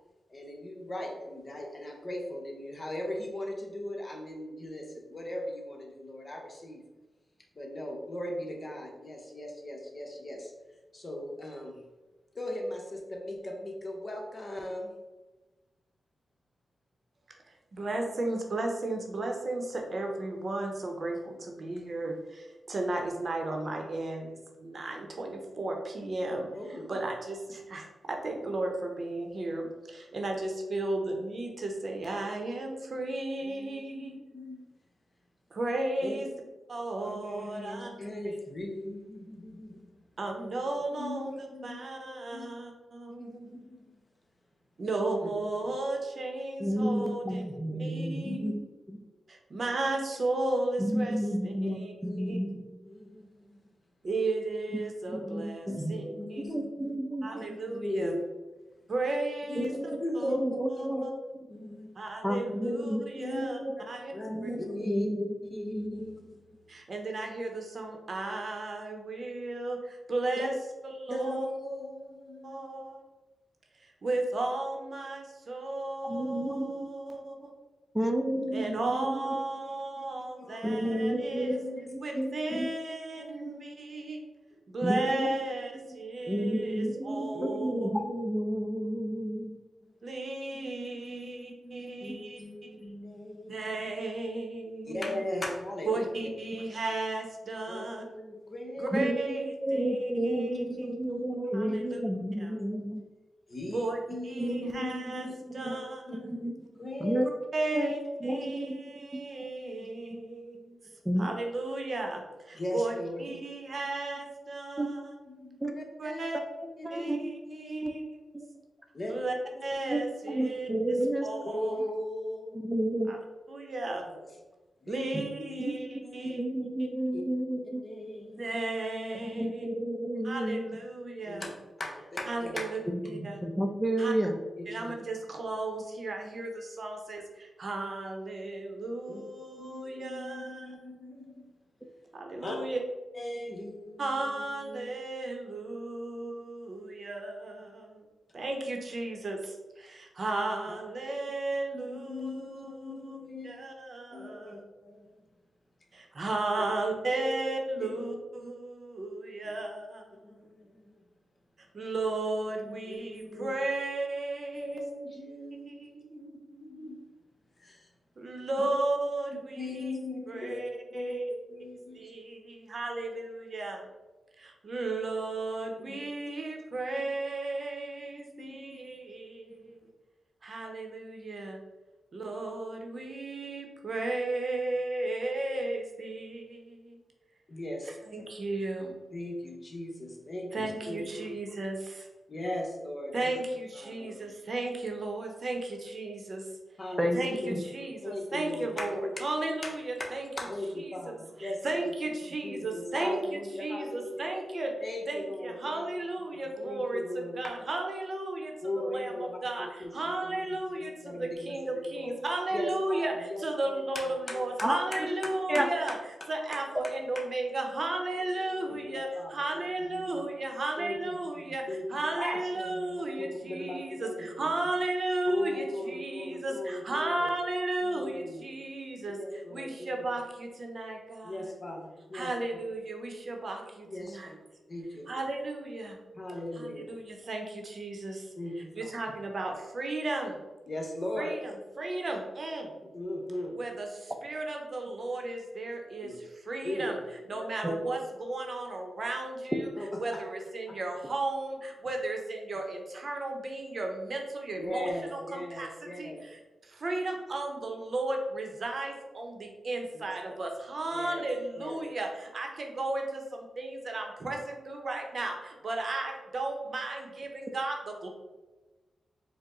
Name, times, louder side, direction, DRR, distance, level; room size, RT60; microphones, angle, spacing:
voice 1, 0.3-6.8 7.5-10.5 10.9-11.8 12.3-14.9 26.5-27.0 33.4-34.6 36.0-36.2 37.0-40.0 41.0-41.8 42.3-42.5 43.2-44.0 45.2-45.3 47.3-47.4 47.7-47.8 48.2-48.5 52.0-52.3 52.8-53.7 55.7-58.2 59.5-60.4 60.7-61.1 61.5-61.9 62.6-62.7 63.2-63.4 63.8-63.9 64.1-65.1 65.4-66.5 70.3-70.5 71.1-72.6 79.1-80.6 81.5-82.7 83.1-83.6 87.3-87.6 91.0-93.6 94.8-96.0 97.7-99.0 100.2-102.0 103.5-105.3 105.6-105.8 106.1-106.4 106.8-107.3 108.4-108.5 109.8-109.9 112.5-113.9 115.2-116.3 116.8-117.1 117.4-117.8 118.9-119.3 119.5-119.8 120.3-120.6 121.4-122.8 123.9-124.2 124.8-126.3 127.1-127.2 127.8-128.4 131.3-131.5 131.8-132.8 134.6-134.9 139.1-139.2 139.6-141.5 142.4-142.6 143.1-144.9 150.7-150.8 151.7-153.6 154.1-155.3 157.2-157.3 157.8-158.0 158.4-158.5 159.4-159.6 160.2-161.0 162.6-163.5 164.5-165.9 166.1-167.1 167.6-167.9 168.6-168.7 169.3-170.6 170.9-171.1 171.5-172.1 175.9-176.0 178.4-178.9 179.5-179.9 187.5-188.3 189.1-191.2 192.3-193.3 193.7-194.1 196.8-197.6 198.0-199.1 199.6-199.7 200.4-201.8 202.4-204.3 204.8-205.9 206.2-207.5 208.6-210.4 211.0-212.1 212.5-215.0 215.5-216.0 216.5-217.2 218.2-220.3 220.8-224.6 225.2-227.3 227.8-228.5 229.1-229.9 231.2-232.6 233.9-234.4 234.7-235.3 236.1-236.9 238.3-238.9 240.7-241.3 242.8-243.6 246.0-246.2 246.6-246.9 247.3-247.5 249.7-250.2 250.7-250.8 254.5-256.2 259.9-260.0 260.9-261.3 261.6-261.9, left 1 dB, 45° left, 1 dB, 0.9 m, -39 dB
voice 2, 17.7-26.5 26.9-34.2 35.5-36.3 36.7-38.0 38.2-38.4 40.2-43.6 44.8-48.6 49.3-51.9 52.2-52.4 54.0-56.0 56.3-56.4 57.2-58.1 58.9-59.7 60.1-60.4 60.7-61.1 62.0-63.6 63.9-64.1 64.4-64.5 66.7-70.5 70.8-71.5 72.4-73.0 73.8-77.5 78.5-81.6 82.0-84.3 84.7-87.9 90.0-92.8 93.5-95.2 95.9-98.0 98.8-100.5 101.5-102.0 102.4-102.5 103.7-104.0 104.2-105.3 105.5-106.4 107.5-110.8 111.2-115.2 116.0-116.4 116.9-118.2 119.1-119.3 119.6-121.8 123.1-123.2 123.5-124.0 124.9-126.4 128.3-129.7 130.2-131.5 132.3-133.4 134.0-134.1 134.7-140.7 142.1-142.8 144.0-148.1 148.3-153.2 153.4-154.6 155.9-160.4 161.7-164.8 165.7-166.4 168.2-169.9 170.3-171.2 171.9-173.8 174.4-179.8 180.4-181.6 182.1-187.0 188.1-189.0 190.5-192.1 193.1-196.5 197.1-200.3 200.8-203.2 203.6-204.7 205.1-215.9 216.3-221.6 221.9-229.2 229.5-231.5 232.1-234.3 235.1-236.0 236.6-238.3 238.8-240.4 241.2-241.5 241.8-242.7 243.5-247.0 247.3-249.7 250.0-255.7 256.0-268.1, right 2 dB, 60° right, 2 dB, 0.7 m, -35 dB
voice 3, 46.6-48.5 50.8-52.7 55.1-56.1 56.5-57.4 59.6-61.1 62.2-63.7 64.3-64.6 64.8-65.3 65.6-66.0 76.0-76.9 77.9-79.3 80.6-81.6 81.9-82.7 84.8-85.4 86.3-89.6 98.9-103.0 104.4-104.7 105.6-105.8 106.1-106.5 107.0-107.3 107.7-107.9 108.2-109.5 111.1-111.3 114.8-114.9 115.6-115.7 116.8-117.2 117.8-117.9 118.3-118.4 119.9-120.0 120.3-121.3 122.6-123.1 125.1-125.2 125.7-125.8 126.2-127.8 129.2-130.7 132.9-134.4 197.0-197.2 197.5-197.6 214.6-215.1 215.5-215.7 247.6-247.7, right 1 dB, 10° right, 3 dB, 0.6 m, -31 dB
4.7 x 2.1 x 3.7 m, 1.2 s
cardioid pair, 55°, 0 cm